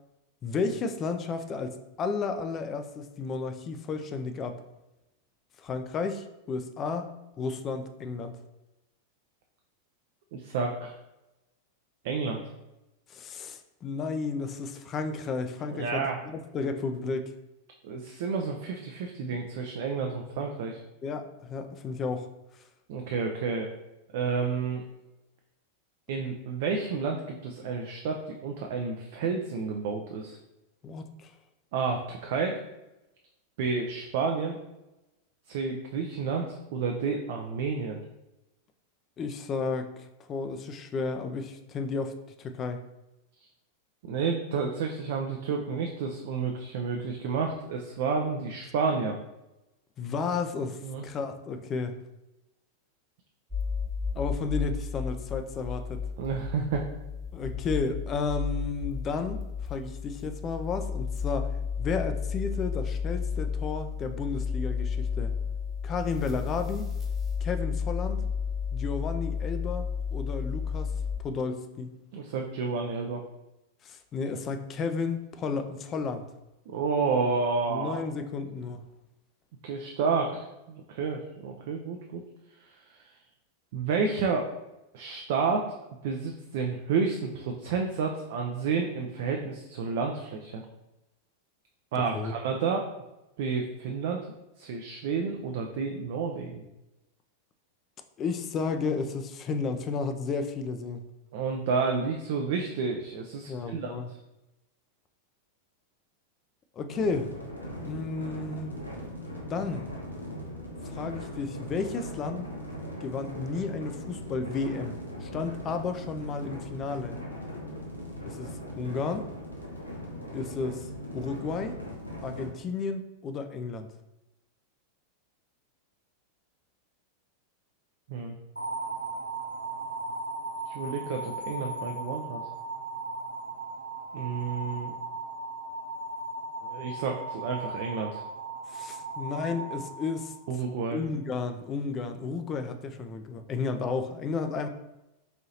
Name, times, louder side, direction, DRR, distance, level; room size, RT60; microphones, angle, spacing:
voice 1, 0.4-4.6 5.6-8.4 13.1-17.3 19.2-19.4 21.0-22.3 30.8-31.3 39.2-42.8 50.0-52.0 54.1-56.0 57.3-65.3 65.8-66.9 67.4-68.2 68.7-70.9 71.2-71.9 73.8-76.2 77.7-78.8 92.1-92.4 98.2-101.0 103.5-104.1 106.8-107.3 107.8-108.8 109.5-109.8 110.8-112.5 113.0-114.9 115.2-117.2 118.2-119.3 120.3-121.8 122.2-123.9 138.7-140.3 140.9-144.7, left 4 dB, 30° left, 7 dB, 0.3 m, -33 dB
voice 2, 10.3-10.9 12.0-12.4 15.7-16.2 17.8-20.8 22.9-23.7 24.1-24.8 26.1-30.4 31.7-32.6 33.6-34.6 35.5-38.0 44.0-49.2 50.8-51.0 56.2-56.9 72.1-73.2 76.7-78.0 79.6-82.2 82.6-83.1 83.7-84.5 84.9-85.6 86.0-90.6 91.9-92.9 93.4-94.3 94.6-96.6 101.3-103.9 128.1-128.3 130.6-132.4 134.1-134.9 136.6-138.2 140.5-141.0, right 5 dB, 50° right, 2 dB, 0.3 m, -30 dB
sound 1, 53.5-71.2, left 6 dB, 5° right, 0.8 m, -32 dB
sound 2, 106.9-122.5, equal, 85° left, 0.7 m, -39 dB
sound 3, 128.6-140.7, right 3 dB, 90° right, 0.8 m, -37 dB
4.0 x 2.8 x 2.7 m, 0.96 s
figure-of-eight pair, 90°, 0 cm